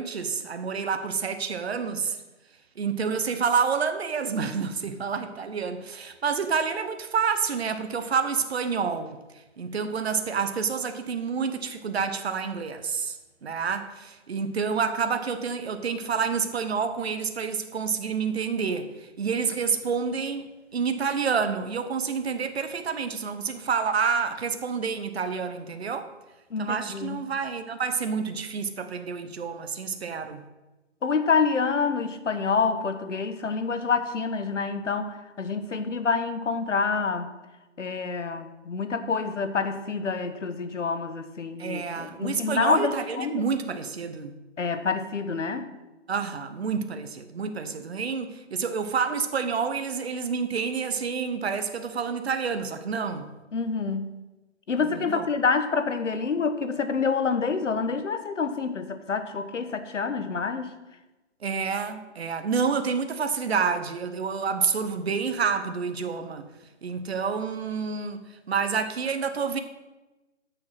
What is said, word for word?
antes, aí morei lá por sete anos, então eu sei falar holandês, mas não sei falar italiano. Mas o italiano é muito fácil, né? Porque eu falo espanhol. Então, quando as, as pessoas aqui têm muita dificuldade de falar inglês, né? Então, acaba que eu tenho, eu tenho que falar em espanhol com eles para eles conseguirem me entender. E eles respondem em italiano. E eu consigo entender perfeitamente. Eu só não consigo falar, responder em italiano, entendeu? Então, Entendi. acho que não vai, não vai ser muito difícil para aprender o idioma, assim, espero. O italiano, o espanhol, o português são línguas latinas, né? Então, a gente sempre vai encontrar é, muita coisa parecida entre os idiomas, assim. É, o espanhol e o italiano é muito parecido. É, parecido, né? Aham, muito parecido, muito parecido. Nem, eu, eu falo espanhol e eles, eles me entendem assim, parece que eu tô falando italiano, só que não. Uhum. E você tem facilidade para aprender língua? Porque você aprendeu holandês? O holandês não é assim tão simples, apesar de, ok, sete anos mais... É, é. Não, eu tenho muita facilidade, eu, eu absorvo bem rápido o idioma, então, mas aqui ainda tô vendo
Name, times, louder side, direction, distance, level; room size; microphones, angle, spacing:
voice 1, 0.0-2.2 2.8-9.2 9.6-26.1 26.6-30.4 41.6-44.3 46.1-53.3 54.8-55.3 61.4-66.5 66.8-69.6, right 6 dB, 55° right, 1.1 m, -28 dB
voice 2, 26.5-27.3 31.0-37.3 37.8-43.4 44.6-45.7 53.5-54.1 54.7-60.8, left 5 dB, 80° left, 1.2 m, -27 dB
9.4 x 6.8 x 5.7 m
hypercardioid pair, 165°, 37 cm